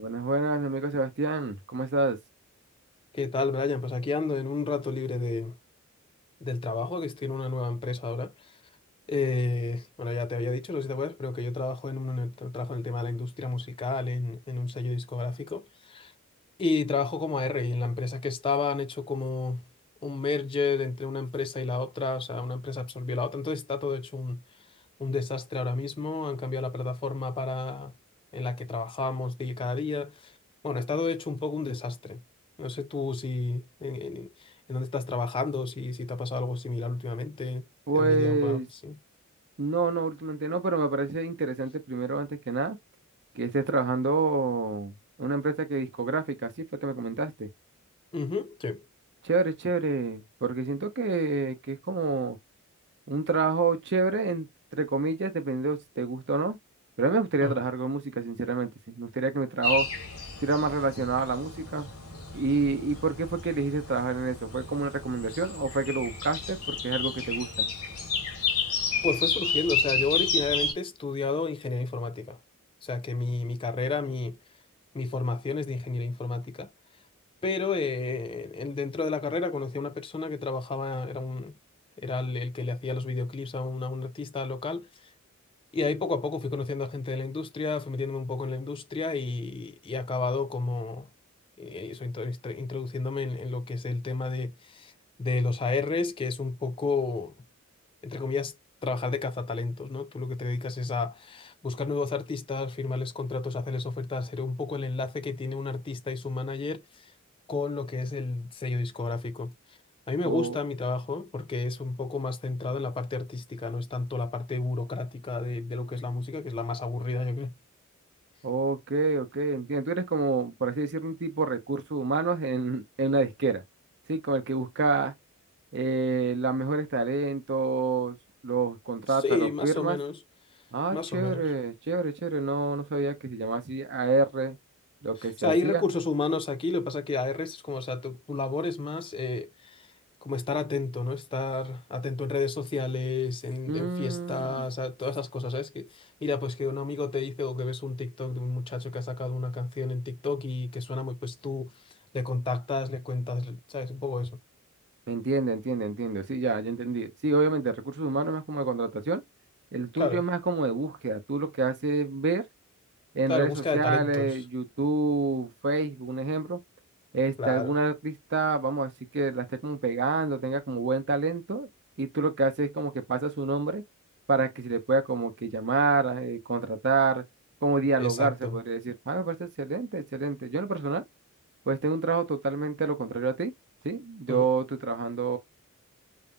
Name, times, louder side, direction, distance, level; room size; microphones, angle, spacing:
voice 1, 0.0-2.2 37.9-38.7 39.6-42.8 43.3-44.9 45.2-47.5 49.2-52.4 53.1-56.6 57.0-59.9 60.4-61.9 62.3-67.7 110.2-110.6 118.4-123.6 124.1-125.1 125.7-128.2 128.4-130.0 130.7-134.6 135.0-135.8 143.7-144.7 155.1-159.2 159.7-162.4 163.1-166.6 167.1-171.7 172.0-173.8 174.3-177.2 177.6-181.0 181.7-183.5 183.8-185.4, right 3 dB, 55° right, 0.7 m, -28 dB
voice 2, 3.1-5.6 6.4-8.6 9.1-16.1 16.6-19.6 20.0-24.4 25.0-27.9 28.3-30.3 30.6-32.2 32.6-37.6 37.9-39.0 48.1-48.8 57.4-57.6 68.5-72.4 72.8-74.4 74.9-76.7 77.4-81.5 82.0-85.1 85.7-91.1 91.6-94.9 95.2-97.3 98.0-98.5 98.8-107.1 107.5-109.5 110.1-117.5 129.2-130.2 130.9-131.4 135.2-139.9 140.2-154.4 160.0-160.2 163.3-164.3 167.4-167.7 178.0-178.6 184.3-184.5, left 3 dB, 25° left, 0.3 m, -31 dB
sound 1, 59.6-70.7, left 5 dB, 80° left, 1.9 m, -31 dB
5.2 x 2.7 x 2.2 m
head